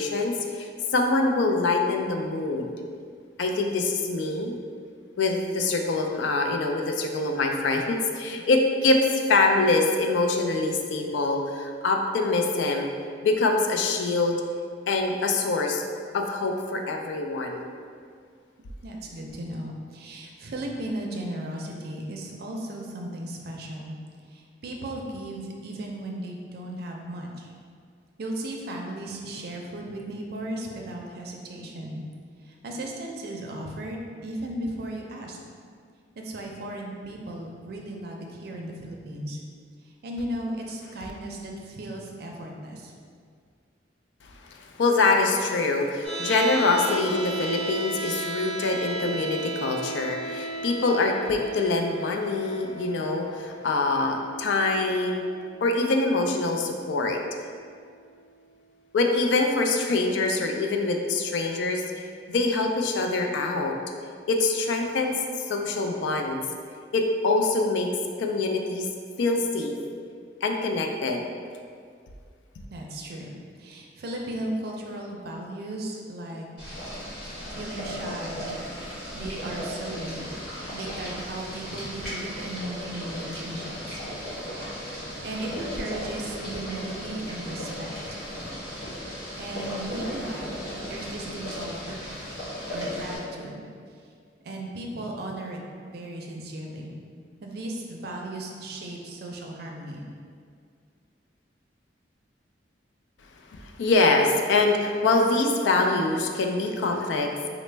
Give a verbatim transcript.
someone will lighten the mood. I think this is me with the circle of, uh, you know, with the circle of my friends. It keeps families emotionally stable. Optimism becomes a shield and a source of hope for everyone. That's good to know. Filipino generosity is also something special. People give even when they don't have much. You'll see families share food with neighbors without hesitation. Assistance is offered even before you ask. That's why foreign people really love it here in the Philippines. And you know, it's kindness that feels effortless. Well, that is true. Generosity in the Philippines is rooted in community culture. People are quick to lend money, you know, uh, time, or even emotional support. When even for strangers or even with strangers, they help each other out. It strengthens social bonds. It also makes communities feel safe and connected. That's true. Filipino cultural values like feeling shy, they are so real. They are how people live in many relationships. And it encourages humility and respect. And in life, there's this thing called or gratitude. And people honor it very sincerely. These values shape social harmony. Yes, and while these values can be complex,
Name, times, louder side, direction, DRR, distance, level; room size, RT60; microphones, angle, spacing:
voice 1, 0.0-2.7 3.4-4.6 5.2-9.0 9.3-12.9 13.2-14.4 14.9-15.8 16.1-17.7 44.5-55.2 55.6-57.2 58.9-63.8 64.3-66.4 66.9-67.9 68.2-68.9 69.2-69.8 70.4-71.3 103.5-107.3, left 3 dB, 80° left, 3 dB, 0.4 m, -24 dB
voice 2, 18.8-24.0 24.3-27.5 28.2-32.0 32.4-35.4 36.2-39.4 39.8-42.9 72.7-76.8 77.5-80.3 80.7-84.0 85.2-88.2 89.4-92.0 92.7-93.6 94.4-95.6 95.9-97.0 97.4-100.0, right 1 dB, 60° right, 0 dB, 0.5 m, -36 dB
sound 1, 46.0-58.1, right 2 dB, 5° left, 1.4 m, -36 dB
Boiling, 76.6-93.2, equal, 60° left, 1.3 m, -36 dB
4.0 x 2.0 x 3.2 m, 2.1 s
head